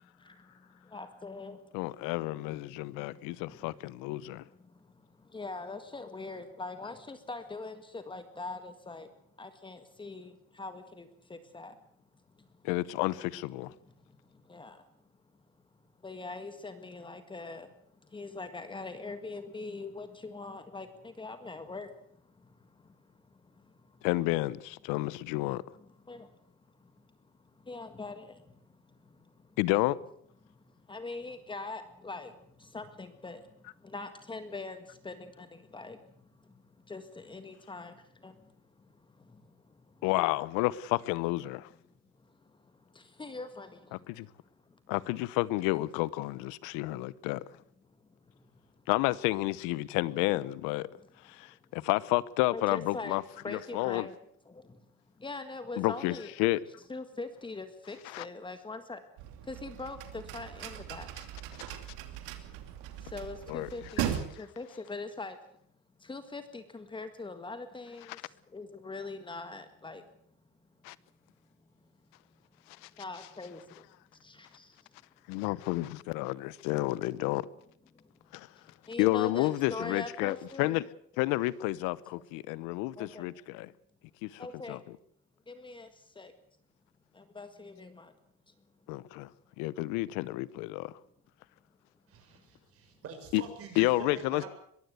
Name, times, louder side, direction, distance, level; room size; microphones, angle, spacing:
voice 1, 0.0-1.9 2.3-2.5 2.8-3.8 4.2-9.1 9.4-11.8 12.4-12.7 13.8-14.8 16.0-17.7 18.0-24.1 25.8-29.6 30.4-40.0 42.2-44.8 47.9-48.4 48.7-48.8 50.9-51.0 52.5-53.2 53.4-54.2 54.5-54.9 55.2-56.3 56.9-59.0 59.4-61.1 63.0-65.4 66.0-70.0 72.9-73.8 74.2-74.9 77.9-78.1 78.4-80.8 83.0-83.3 84.4-84.9 85.5-86.3 87.1-88.1 88.5-88.6, left 3 dB, 15° left, 1.7 m, -43 dB
voice 2, 1.7-4.4 12.6-13.7 24.0-25.6 29.6-30.0 40.0-41.7 44.1-44.3 44.9-47.4 48.9-50.9 51.2-54.1 55.8-56.6 58.0-58.2 63.5-63.7 70.8-70.9 72.8-72.9 75.3-77.4 78.3-78.5 79.0-80.9 81.2-83.7 84.2-84.8 88.9-89.3 89.6-90.9 93.3-93.4 93.8-94.4, left 19 dB, 90° left, 1.0 m, -30 dB
sound 1, 59.2-64.2, right 11 dB, 85° right, 2.9 m, -38 dB
voice 3, 92.1-94.5, right 5 dB, 45° right, 6.9 m, -46 dB
22.0 x 15.0 x 8.1 m
cardioid pair, 140°, 31 cm